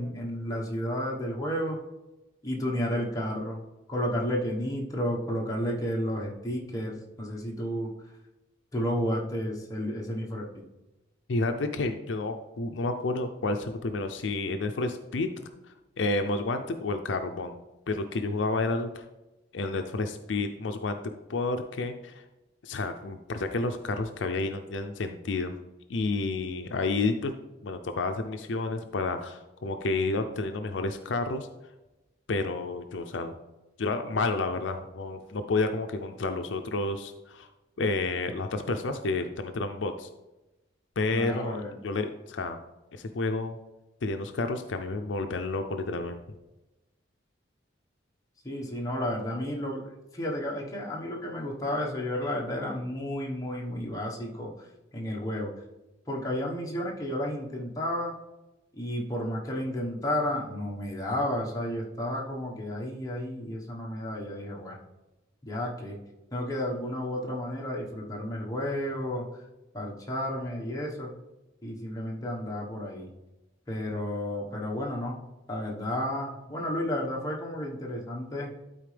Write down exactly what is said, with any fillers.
en la ciudad del juego y tunear el carro. Colocarle que nitro, colocarle que los stickers. No sé si tú, tú lo jugaste ese, ese Need for Speed. Fíjate que yo no me acuerdo cuál fue primero, si el Need for Speed, eh, Most Wanted o el Carbon. Pero el que yo jugaba era el, el Need for Speed Most Wanted porque, o sea, me parecía que los carros que había ahí no tenían sentido. Y ahí, pues, bueno, tocaba hacer misiones para como que ir obteniendo mejores carros, pero yo, o sea, yo era malo, la verdad. No, no podía como que contra los otros, eh, las otras personas que también eran bots. Pero No, yo le, o sea, ese juego tenía unos carros que a mí me volvían loco literalmente. sí, sí, no, la verdad a mí, lo, fíjate que es que a mí lo que me gustaba de eso, yo la verdad era muy, muy, muy básico en el juego, porque había misiones que yo las intentaba y por más que lo intentara, no me daba, o sea, yo estaba como que ahí, ahí, y eso no me daba, y yo dije, bueno, ya que tengo que de alguna u otra manera disfrutarme el juego, parcharme y eso, y simplemente andaba por ahí. Pero, pero bueno, no, la verdad, bueno, Luis, la verdad fue como que interesante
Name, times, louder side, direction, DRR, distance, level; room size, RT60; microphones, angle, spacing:
voice 1, 0.0-1.8 2.4-3.6 3.9-7.9 8.7-10.6 41.1-41.7 48.4-54.5 54.9-55.5 56.1-58.1 58.7-64.8 65.4-66.0 66.3-69.2 69.7-71.1 71.6-73.1 73.7-78.5, left 1 dB, 20° left, -3 dB, 1.2 m, -32 dB
voice 2, 11.3-15.3 16.0-17.6 17.9-19.0 19.5-21.0 21.3-22.1 22.6-25.5 25.9-27.3 27.6-31.5 32.3-33.4 33.8-37.5 37.8-40.1 41.0-41.6 41.8-42.6 42.9-43.6 44.0-46.2, left 3 dB, 70° left, 7 dB, 0.5 m, -30 dB
12.5 x 4.2 x 3.4 m, 1.0 s
head